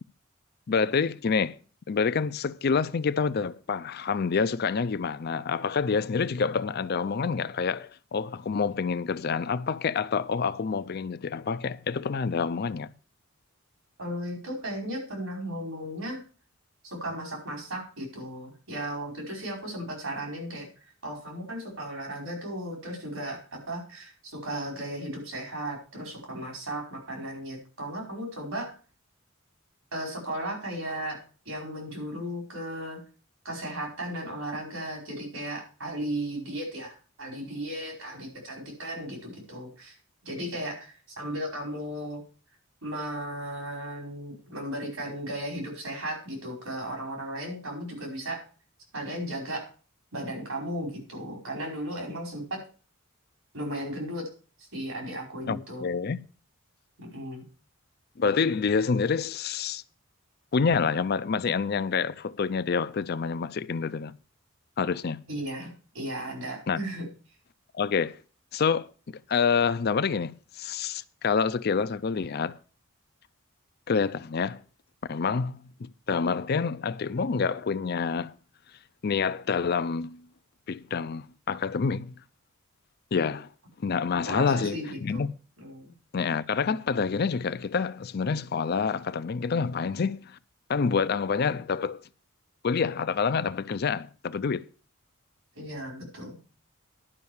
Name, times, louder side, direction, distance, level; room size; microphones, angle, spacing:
voice 1, 0.7-1.6 1.9-12.9 55.5-56.2 58.2-59.8 60.5-64.1 64.8-65.2 66.7-66.8 67.7-68.2 68.5-68.9 69.3-72.5 73.9-74.6 75.1-78.3 79.0-80.2 80.7-82.2 83.1-83.5 83.8-85.3 86.1-90.4 90.7-92.0 92.6-94.7, left 5 dB, 50° left, 0.5 m, -27 dB
voice 2, 14.0-16.2 16.8-20.7 21.0-28.7 29.9-31.2 31.5-33.0 33.5-39.9 40.2-42.2 42.8-48.4 48.9-49.6 50.1-52.6 53.5-54.3 54.7-55.9 57.0-57.4 65.3-67.1 84.3-85.3 85.6-85.9 95.6-96.4, right 1 dB, 80° right, 5.0 m, -35 dB
11.0 x 5.6 x 7.0 m
head